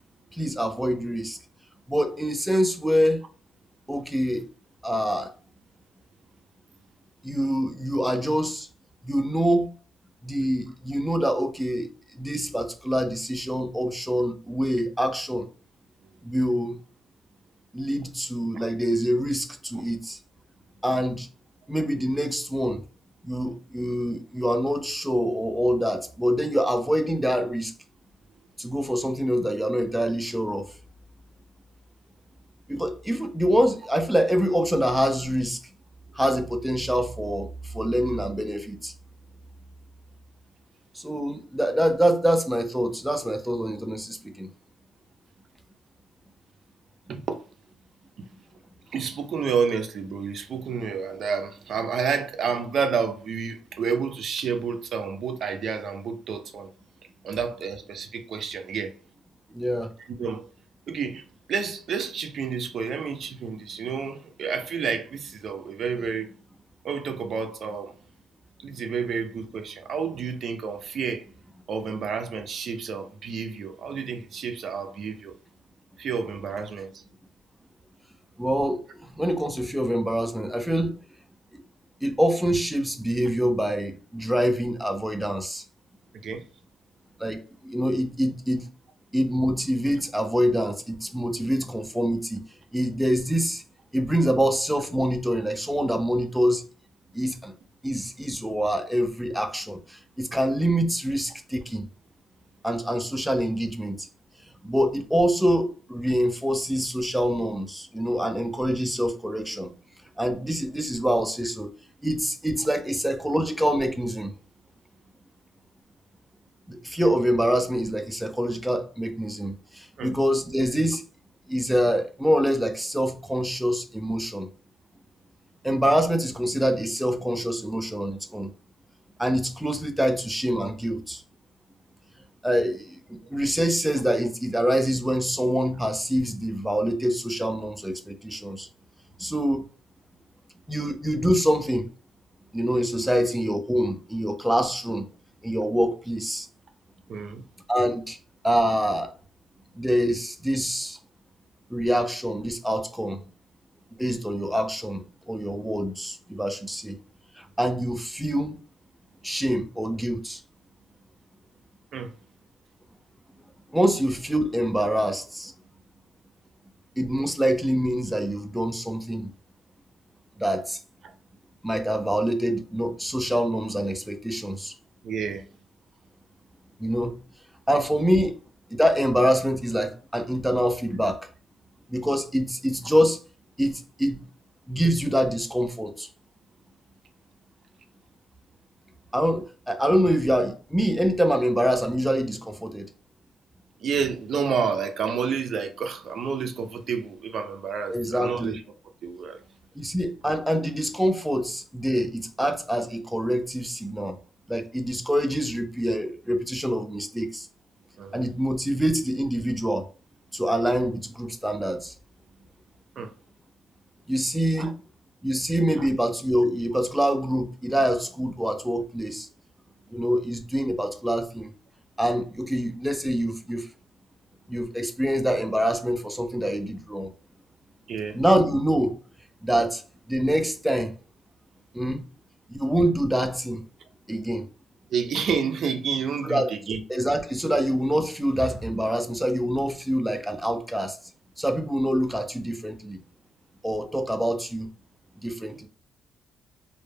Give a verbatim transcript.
please avoid risk. But in a sense where, okay, uh you you are just, you know, the you know that, okay, this particular decision, option, way, action will lead to, like, there is a risk to it, and maybe the next one, you you you are not sure or all that, but then you're avoiding that risk to go for something else that you are not entirely sure of. Because even the ones, I feel like every option that has risk has a potential for for learning and benefit. So that, that that that's my thoughts. That's my thoughts on it, honestly speaking. You've spoken well, honestly, bro. You've spoken well, and um, I, I like. I'm glad that we were able to share both um, both ideas and both thoughts on on that uh, specific question. Yeah. Yeah. Um, okay. Let's let's chip in this question. Let me chip in this. You know, I feel like this is a, a very very, when we talk about um, this is a very very good question. How do you think um, fear of embarrassment shapes our behavior? How do you think it shapes our behavior? Fear of embarrassment. Well, when it comes to fear of embarrassment, I feel it often shapes behavior by driving avoidance. Okay. Like, you know, it it it it motivates avoidance, it motivates conformity. It there's this it brings about self-monitoring, like someone that monitors his his his or her every action. It can limit risk taking and, and social engagement, but it also reinforces social norms, you know, and encourages self-correction. And this is this is why I'll say so. It's it's like a psychological mechanism. Fear of embarrassment is like a psychological mechanism, Hmm. because there's this is a more or less like self-conscious emotion. Embarrassment is considered a self-conscious emotion on its own, and it's closely tied to shame and guilt. uh, Research says that it, it arises when someone perceives they violated social norms or expectations. So you you do something, you know, in society, in your home, in your classroom, in your workplace, Hmm. and uh there's this reaction, this outcome based on your action or your words, if I should say, and you feel shame or guilt. Hmm. Once you feel embarrassed, it most likely means that you've done something that might have violated no, social norms and expectations, Yeah. you know. And for me, that embarrassment is like an internal feedback, because it's it's just it it gives you that discomfort. I don't I, I don't know if you are me. Anytime I'm embarrassed, I'm usually discomforted. Yeah, normal. Like I'm always like I'm always comfortable if I'm embarrassed. I'm not always Exactly. comfortable. Like, You see, and, and the discomfort there, it acts as a corrective signal. Like it discourages repair, repetition of mistakes, hmm. and it motivates the individual to align with group standards. Hmm. You see, you see maybe a particular, a particular group, either at school or at workplace, you know, is doing a particular thing. And okay, you- let's say you've you've you've experienced that embarrassment for something that you did wrong. Yeah. Now you know that the next time, mm, you won't do that thing again. Again, again, you won't So do it that again. exactly, so that you will not feel that embarrassment, so that you will not feel like an outcast, so that people will not look at you differently or talk about you differently.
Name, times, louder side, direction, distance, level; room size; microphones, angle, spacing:
voice 1, 0.3-1.4 1.9-3.2 3.9-4.5 4.8-5.3 7.2-8.7 9.0-9.7 10.2-15.5 16.2-16.8 17.7-20.2 20.8-21.3 21.7-22.8 23.2-27.7 28.6-30.7 32.7-35.6 36.1-38.9 40.9-44.5 59.5-59.9 78.4-81.0 81.5-81.6 82.0-85.6 87.2-88.7 89.1-92.4 92.7-93.6 93.9-96.7 97.1-97.5 97.8-101.9 102.6-104.1 104.6-109.7 110.2-111.7 112.0-114.3 116.7-121.0 121.5-124.5 125.6-128.5 129.2-131.2 132.4-138.7 139.2-139.6 140.7-141.9 142.5-145.1 145.4-146.5 147.7-148.2 148.4-149.1 149.7-151.0 151.7-153.2 154.0-157.0 157.4-158.6 159.2-160.4 163.7-165.5 167.0-169.3 170.4-170.8 171.6-174.7 176.8-177.2 177.7-178.3 178.7-181.2 181.9-183.2 183.6-184.2 184.7-186.1 189.1-192.9 197.9-198.5 199.8-204.1 204.5-207.5 208.1-209.9 210.3-211.9 214.1-214.8 215.2-219.3 219.9-221.5 222.0-223.7 224.5-227.1 228.1-229.0 229.4-229.8 230.1-230.9 231.7-232.0 232.5-233.6 234.1-234.5 236.2-236.5 236.9-241.0 241.4-243.0 243.6-244.7 245.2-245.7, equal, 5° right, 0.4 m, -25 dB
voice 2, 47.1-47.4 48.2-48.3 48.9-56.7 57.2-58.9 60.0-60.5 60.9-66.3 66.8-68.0 68.6-71.3 71.7-75.4 76.0-77.0 86.1-86.4 120.0-120.1 147.1-147.4 161.9-162.1 171.0-171.1 175.0-175.5 193.8-198.6 199.0-199.4 208.0-208.3 213.0-213.1 214.6-214.7 227.9-228.2 234.9-236.8 245.5-245.6, right 6 dB, 60° right, 0.4 m, -30 dB
2.1 x 2.0 x 3.1 m
cardioid pair, 90°, 0 cm